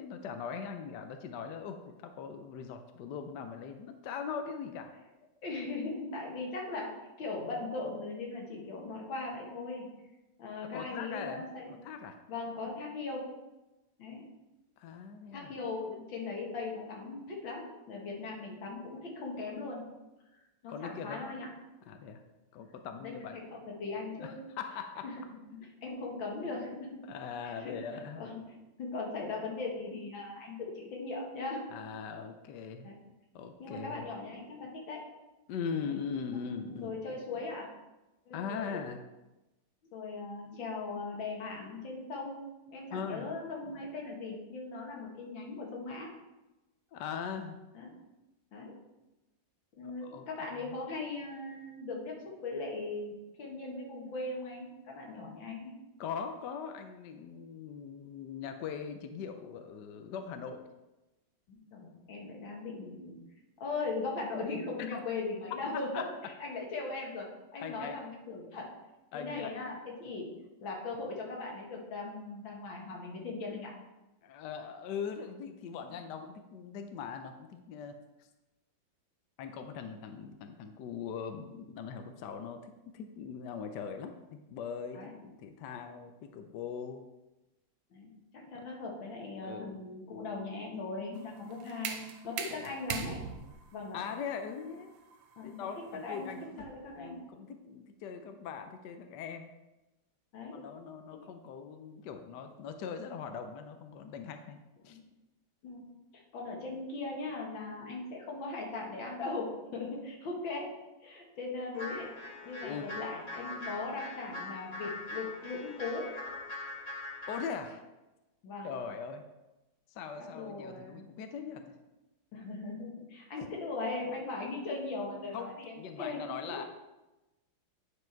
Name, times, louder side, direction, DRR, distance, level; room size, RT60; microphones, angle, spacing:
voice 1, 0.0-4.9 10.6-12.2 14.8-15.5 20.7-21.2 21.9-22.2 22.5-23.4 24.2-25.0 27.1-28.3 31.7-32.9 33.3-34.0 35.5-37.0 38.3-39.0 42.9-43.3 46.9-47.6 49.8-50.3 50.6-50.8 56.0-60.7 64.9-65.0 65.9-66.0 67.6-68.0 69.1-69.6 74.2-78.3 79.4-87.1 89.4-89.8 92.5-92.7 93.9-94.9 95.4-96.5 97.0-99.5 100.5-104.6 104.8-105.0 112.6-112.9 117.3-117.8 118.6-119.2 119.9-121.6 125.3-125.5 125.8-126.6, left 6 dB, 70° left, 6 dB, 1.2 m, -41 dB
voice 2, 5.4-9.9 10.4-11.7 12.3-13.3 14.0-14.3 15.3-19.9 20.6-21.5 23.0-24.4 25.0-27.1 27.4-27.8 28.2-31.6 32.8-33.0 33.6-35.0 35.8-36.0 36.3-37.7 38.3-38.8 39.9-46.1 47.7-48.0 48.5-48.7 49.7-55.8 61.5-63.2 63.6-65.9 66.4-67.3 67.5-68.7 69.1-73.7 84.9-85.1 87.9-88.1 88.3-93.2 93.7-94.0 95.4-95.7 95.9-97.2 100.3-100.6 101.2-101.3 104.8-105.0 105.6-105.9 106.1-110.7 111.0-112.1 112.5-116.1 118.4-118.7 120.2-121.1 122.3-126.6, left 3 dB, 85° left, -1 dB, 2.4 m, -39 dB
sound 1, 91.2-96.9, right 7 dB, 90° right, 1.5 m, -42 dB
sound 2, 111.7-117.6, left 2 dB, 30° left, 0.9 m, -42 dB
9.6 x 5.1 x 4.5 m, 1.0 s
omnidirectional pair, 2.1 m